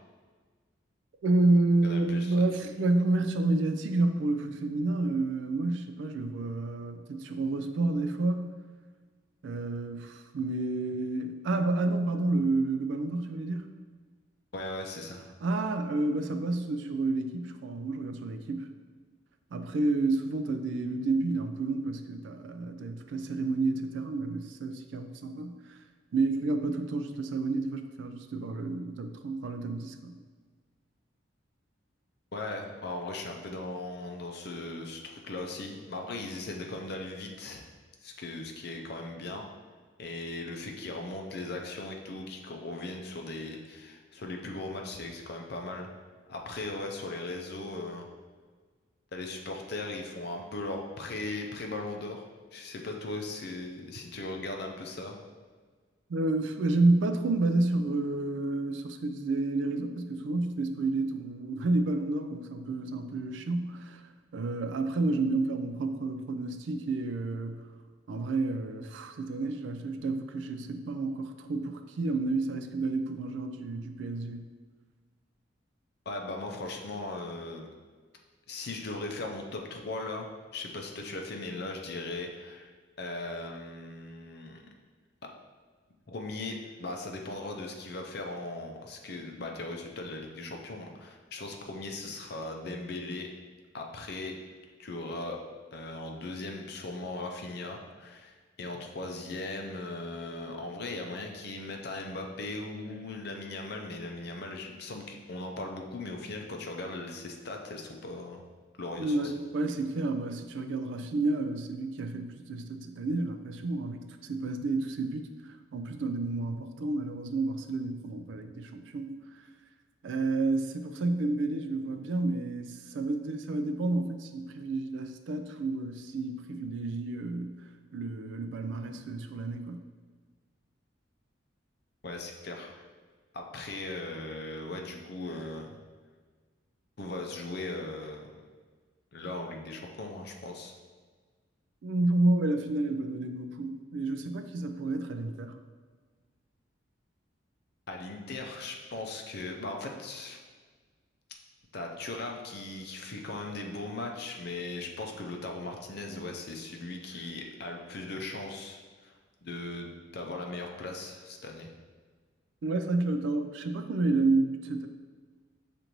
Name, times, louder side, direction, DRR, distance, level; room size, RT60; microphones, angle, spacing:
voice 1, 1.2-8.5 9.4-13.7 15.4-18.7 19.5-25.8 26.1-30.2 56.1-64.0 64.3-67.7 68.1-74.5 109.0-115.3 115.7-119.2 120.0-127.6 127.9-129.8 141.8-145.6 162.6-164.9, right 2 dB, 70° right, 7 dB, 0.3 m, -30 dB
voice 2, 1.8-2.5 14.5-15.2 32.3-37.6 38.0-39.4 40.0-45.9 46.3-48.1 49.1-55.2 76.1-77.7 78.5-80.3 80.5-82.7 83.0-84.6 86.1-93.3 93.7-94.3 94.8-95.4 95.7-108.4 108.8-109.3 132.0-132.9 133.3-135.8 137.0-138.3 139.1-140.7 147.9-150.4 151.7-159.1 159.4-161.7, left 2 dB, 55° left, 2 dB, 0.5 m, -38 dB
6.5 x 2.5 x 3.0 m, 1.4 s
head